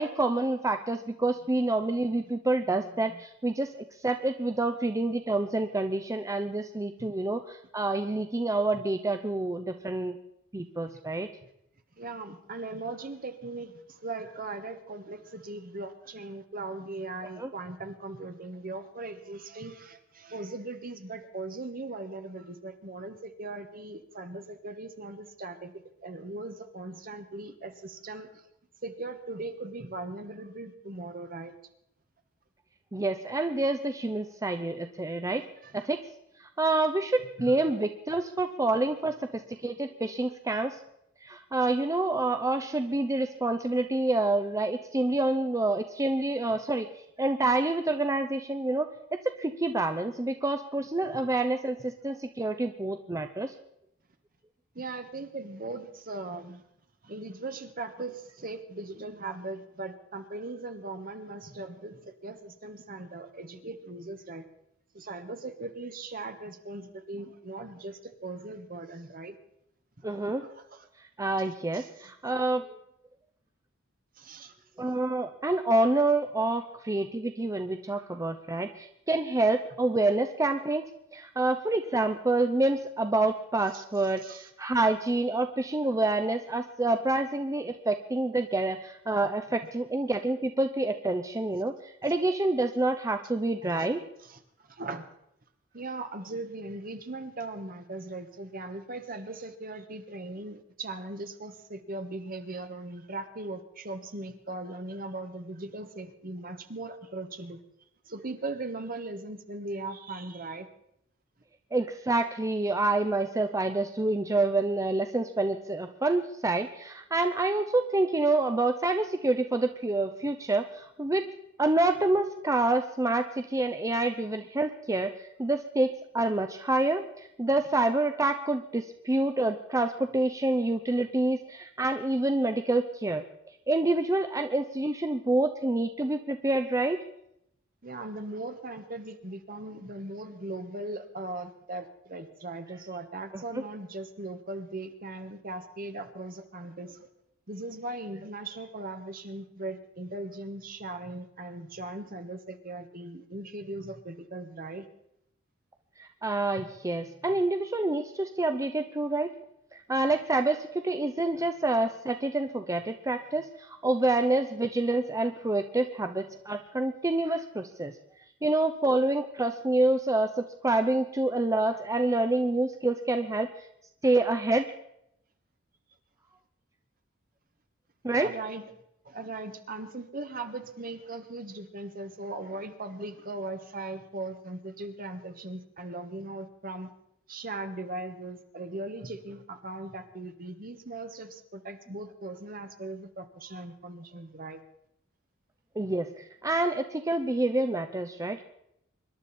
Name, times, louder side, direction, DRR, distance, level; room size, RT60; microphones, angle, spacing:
voice 1, 0.0-10.2 10.5-11.3 17.4-17.5 32.9-35.4 35.7-36.0 36.4-40.8 41.2-46.9 47.2-48.9 49.4-53.5 70.0-70.4 71.2-72.8 74.8-80.9 81.1-94.0 111.7-121.3 121.6-137.0 143.3-143.4 156.0-159.3 159.7-167.9 168.4-173.7 174.0-174.7 178.0-178.3 195.8-198.4, right 2 dB, 15° right, 7 dB, 0.6 m, -27 dB
voice 2, 12.0-28.4 28.8-31.5 35.6-35.8 37.4-37.5 51.1-51.2 54.7-56.6 57.0-64.4 64.9-69.4 70.1-70.9 71.7-71.9 74.2-74.9 78.5-78.6 83.7-83.8 84.2-84.5 93.6-93.9 94.2-95.0 95.7-107.6 108.1-110.7 137.8-147.1 147.5-154.9 178.1-178.6 179.0-186.9 187.3-194.6, right 2 dB, 45° right, 8 dB, 1.4 m, -39 dB
25.5 x 11.5 x 4.3 m, 0.78 s
head